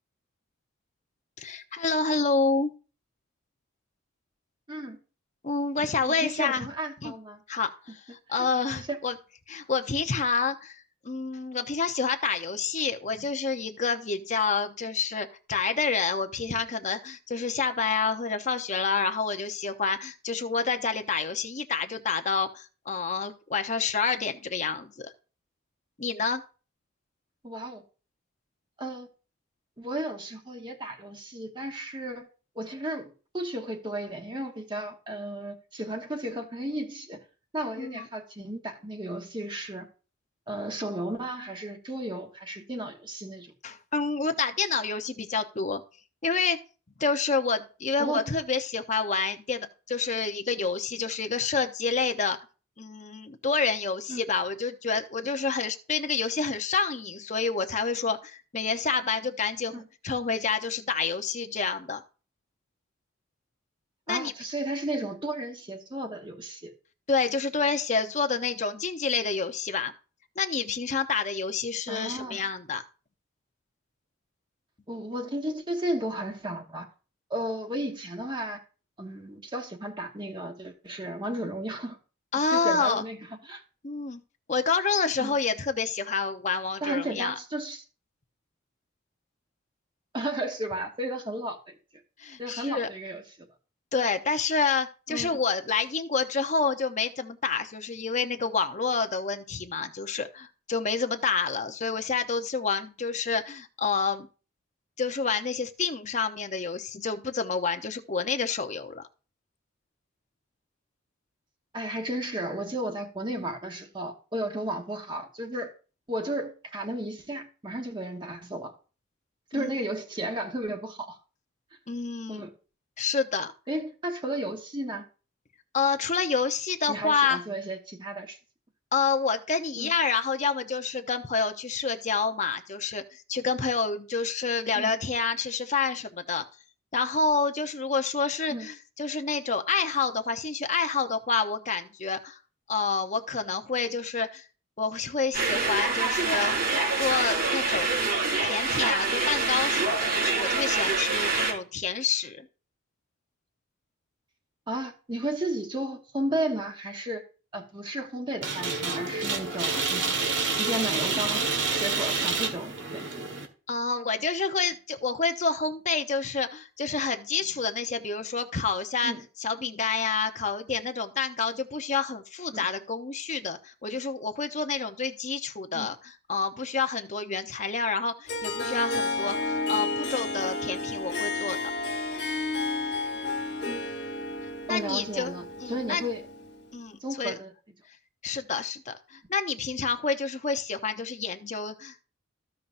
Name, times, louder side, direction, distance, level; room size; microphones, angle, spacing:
voice 1, 1.4-2.7 5.4-6.7 7.0-7.1 7.5-9.2 9.5-25.1 26.0-26.4 37.8-38.1 43.6-45.8 46.2-46.6 47.0-52.4 52.8-62.0 64.1-64.3 67.1-69.9 70.4-72.8 82.3-83.0 83.8-84.2 84.5-87.3 92.2-92.9 93.9-104.3 105.0-109.0 119.5-119.7 121.9-122.4 123.0-123.5 125.7-127.4 128.9-136.4 136.9-142.4 142.7-144.5 144.8-146.6 147.0-147.9 148.4-152.4 163.7-169.1 169.4-181.6 184.7-186.1 186.7-187.4 188.2-192.0, left 5 dB, 35° left, 0.7 m, -28 dB
voice 2, 6.0-7.4 8.3-8.5 8.7-9.0 27.4-27.8 28.8-29.1 29.8-32.3 32.5-37.2 37.5-39.9 40.5-43.5 48.0-48.2 54.1-54.2 59.7-59.8 64.1-66.7 71.9-72.4 74.9-76.9 77.3-78.6 79.0-82.0 82.5-83.6 85.2-85.3 86.8-87.8 90.1-91.7 92.4-93.2 95.1-95.4 111.7-115.7 116.1-118.7 119.5-121.2 122.3-122.5 123.7-125.0 126.9-128.4 129.8-129.9 134.7-134.9 138.5-138.7 154.7-157.2 157.5-160.2 160.6-161.4 161.7-163.1 169.0-169.2 172.5-172.6 175.7-175.9 183.6-183.9 184.7-186.2 187.0-187.5, right 1 dB, 25° right, 1.2 m, -34 dB
sound 1, 145.3-151.5, right 3 dB, 45° right, 3.6 m, -26 dB
sound 2, 158.4-163.5, right 4 dB, 65° right, 1.6 m, -28 dB
Harp, 178.3-186.7, left 3 dB, 55° left, 1.4 m, -31 dB
14.5 x 5.5 x 2.6 m
head